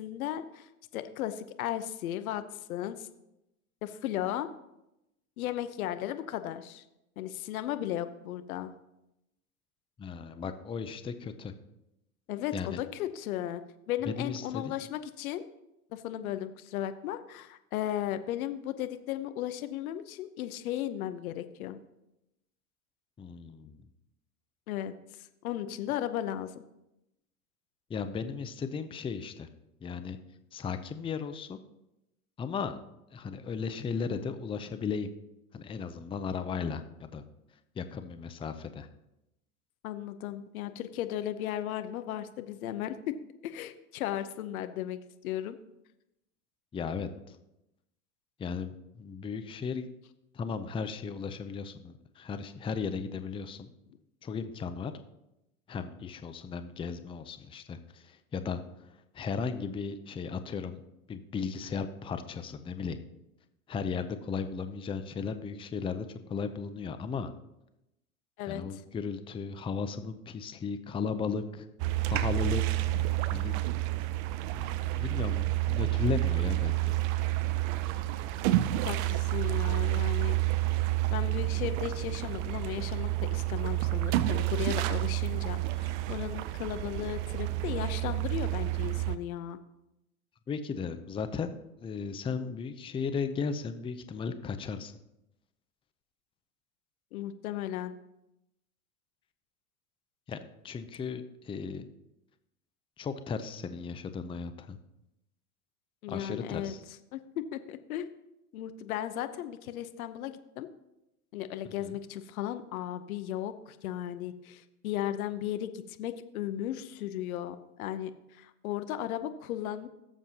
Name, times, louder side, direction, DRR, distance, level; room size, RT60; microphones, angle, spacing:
voice 1, 0.0-2.4 2.7-3.1 3.8-4.5 5.4-6.8 7.2-8.7 12.3-13.6 13.9-15.4 15.9-21.8 24.7-26.6 39.8-42.9 43.4-45.6 68.4-68.8 73.0-73.2 78.8-80.4 81.1-89.6 97.1-97.9 106.0-106.7 107.1-107.2 107.5-108.1 108.5-110.7 111.3-119.9, left 12 dB, 70° left, 11 dB, 0.9 m, -36 dB
voice 2, 10.0-11.5 12.5-12.8 14.1-14.7 23.2-23.8 27.9-29.5 29.8-30.2 30.5-31.6 32.4-32.8 33.1-35.1 35.5-37.2 37.8-38.9 46.7-47.4 48.4-49.9 50.3-53.7 54.2-54.9 55.7-58.6 59.1-60.8 61.1-63.0 63.7-67.3 68.5-71.7 72.1-72.9 73.3-73.5 74.5-76.9 90.5-94.9 100.3-100.4 100.6-101.9 103.0-104.8 106.1-106.8 111.8-111.9, left 5 dB, 10° left, 10 dB, 0.5 m, -36 dB
sound 1, 71.8-89.2, right 16 dB, 50° right, 0.6 m, -29 dB
17.0 x 7.2 x 2.8 m, 0.89 s
hypercardioid pair, 95°, 44 cm